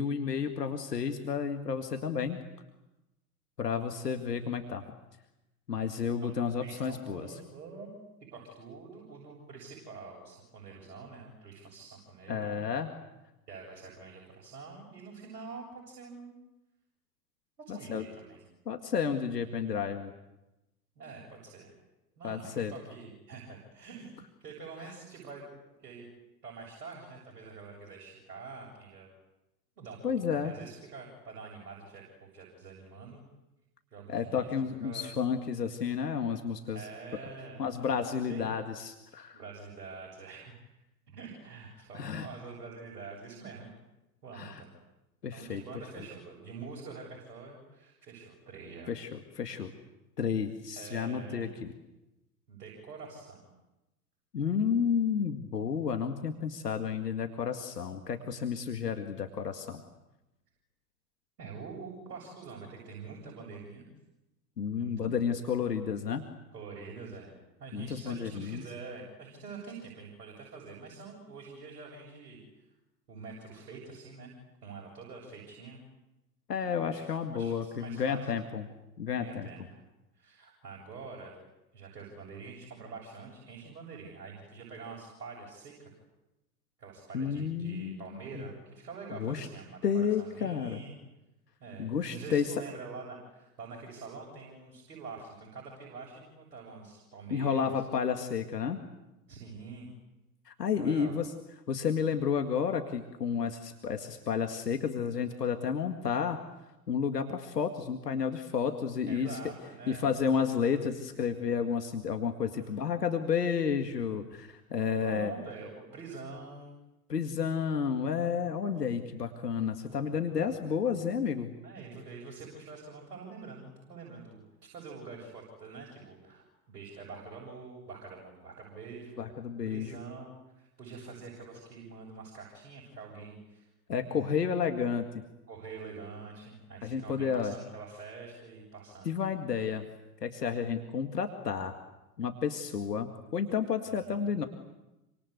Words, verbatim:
o e-mail para vocês e para você também, para você ver como é que tá. Mas eu botei umas opções boas. E para tudo, o do principal, sanfoneirozão, né? Do último sanfoneiro. É. Que é essa grande operação. E no final pode ser um. Pode ser, um pode ser um D J pendrive. É, pode ser. Não, pode ser. Porque pelo menos tipo, vai para mais tarde, né? Talvez a galera quiser esticar, quem já mudar um pois pouco, é. Às vezes fica para dar uma animada, já, já desanimando. É, toquem uns, uns funks assim, né? Umas músicas, é, umas brasilidades. Brasilidades, é. Umas brasilidades, isso mesmo. Uau, perfeito, perfeito. De música, repertório, fechou. Três. Fechou, fechou. Três, é, já anotei aqui. Decoração. Hum, boa, não tinha pensado ainda em decoração. O que é que você me sugere de decoração? É, o clássicozão vai ter que ter muita bandeirinha. Hum, bandeirinhas coloridas, né? Coloridas, é. A gente, muitas bandeirinhas. Quiser, a gente ainda tem tempo, a gente pode até fazer, mas são, hoje em dia já vende o metro feito assim, né? Com ela toda feitinha. É, eu acho que é uma boa, que ganha tempo. Ganha tempo. Agora, já que as bandeirinhas, a gente compra bastante, enche de bandeirinha. Aí a gente podia pegar umas palhas secas, aquelas palhas hum. de, de palmeira, que fica legal. Gostei, cara. É, gostei. Lá, lá naquele salão tem uns pilastros, então cada pilastre a gente botava umas palmeiras. Enrolava palha seca, né? Sim. Aí, e você, você me lembrou agora que com essas, essas palhas secas a gente pode até montar um lugar para fotos, um painel de fotos e, e, escre- é. e fazer umas letras, escrever alguma, assim, alguma coisa tipo Barraca do Beijo, é, prisão. Prisão, é, olha aí que bacana. Você tá me dando ideias boas, hein, amigo? É, e daí você puxou essa não tá lembrando, não tá lembrando. De fazer um lugar de foto, né? Tipo, beijo é Barca do Amor, Barca, barca do Beijo. Barca do Beijo. Prisão. Podia fazer aquelas que mandam umas cartinhas pra alguém. É, correio elegante. Correio elegante. Aí a gente poderia. Tive uma ideia. O que é que você acha de a gente contratar uma pessoa, ou então pode ser até um de nós,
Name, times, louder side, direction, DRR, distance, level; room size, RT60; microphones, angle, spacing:
voice 1, 0.0-2.4 3.6-4.8 5.7-7.4 12.3-12.9 17.7-18.1 18.7-20.1 22.2-22.7 30.0-30.5 34.1-36.9 37.6-39.4 41.9-42.3 44.3-44.6 45.2-45.6 48.9-49.7 50.2-51.5 54.3-59.8 64.6-66.2 67.7-68.6 76.5-78.7 79.0-79.5 87.1-88.0 88.3-88.4 89.2-89.5 89.8-90.8 91.8-92.5 97.3-98.8 100.5-101.3 101.7-106.4 106.9-109.4 109.9-115.3 117.1-121.6 129.2-129.9 133.9-135.0 136.8-137.5 139.1-139.9 140.2-141.7 142.2-144.4, left 7 dB, 80° left, 6 dB, 2.1 m, -31 dB
voice 2, 6.2-7.9 8.3-12.6 13.5-16.4 17.6-18.4 21.0-21.7 22.2-25.4 25.8-26.1 26.4-29.1 29.8-33.2 33.9-35.1 36.7-38.0 38.3-38.4 39.3-40.6 41.1-43.7 44.2-44.7 45.3-48.9 50.8-51.5 52.5-53.5 61.4-63.9 64.7-65.1 66.5-72.7 73.1-75.8 76.8-78.5 79.2-79.8 80.2-81.4 81.7-85.9 86.8-91.0 91.6-97.7 99.3-99.9 100.8-101.1 109.1-110.1 112.5-113.1 114.8-116.7 119.9-121.0 121.6-133.7 134.1-134.5 135.5-139.1 143.9-144.5, right 4 dB, 70° right, -2 dB, 8.0 m, -46 dB
27.5 x 26.0 x 8.3 m, 0.98 s
figure-of-eight pair, 90°, 48 cm